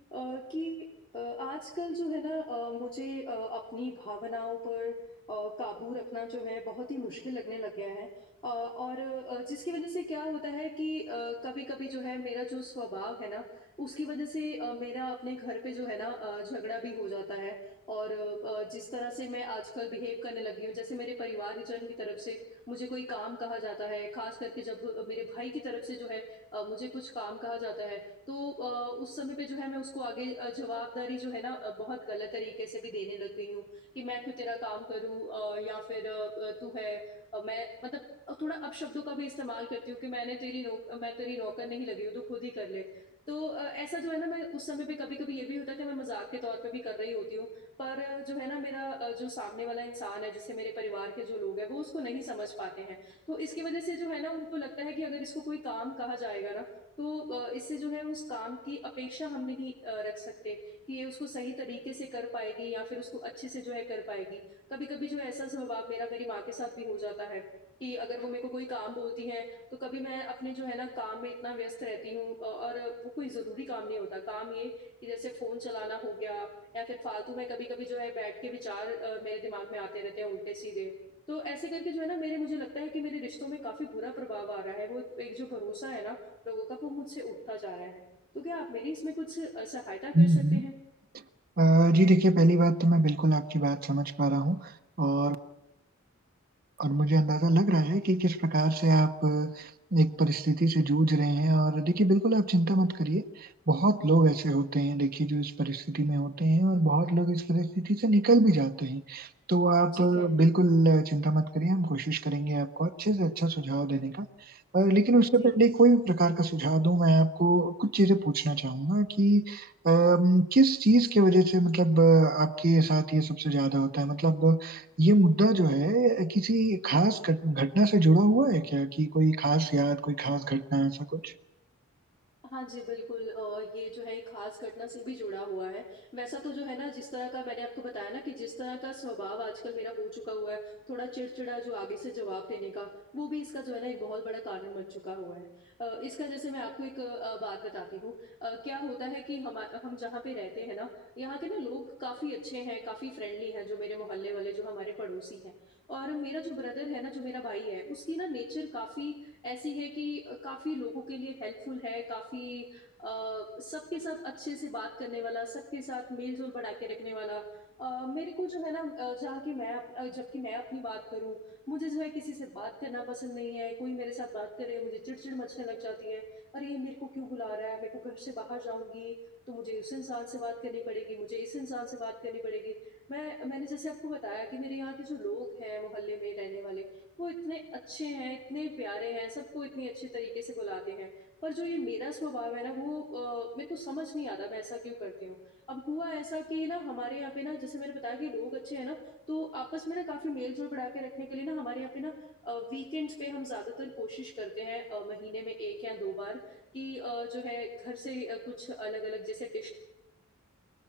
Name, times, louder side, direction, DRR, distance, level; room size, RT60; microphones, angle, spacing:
voice 1, 0.1-0.8 1.1-5.0 5.3-8.1 8.4-13.4 13.8-17.5 17.9-28.0 28.3-38.0 38.3-56.6 57.0-64.4 64.7-67.4 67.8-76.5 76.7-80.9 81.3-86.2 86.4-88.0 88.3-90.7 109.9-110.3 115.2-115.5 132.4-150.9 151.2-155.5 155.9-167.4 167.8-171.4 171.7-176.2 176.5-179.1 179.5-186.8 187.2-191.1 191.4-195.4 195.7-199.0 199.3-202.1 202.4-209.7, left 1 dB, 20° left, -1 dB, 2.8 m, -37 dB
voice 2, 90.1-90.6 91.6-94.7 95.0-95.4 96.8-114.3 114.7-131.3, right 2 dB, 40° right, 6 dB, 0.9 m, -24 dB
28.0 x 19.0 x 7.4 m, 0.91 s
head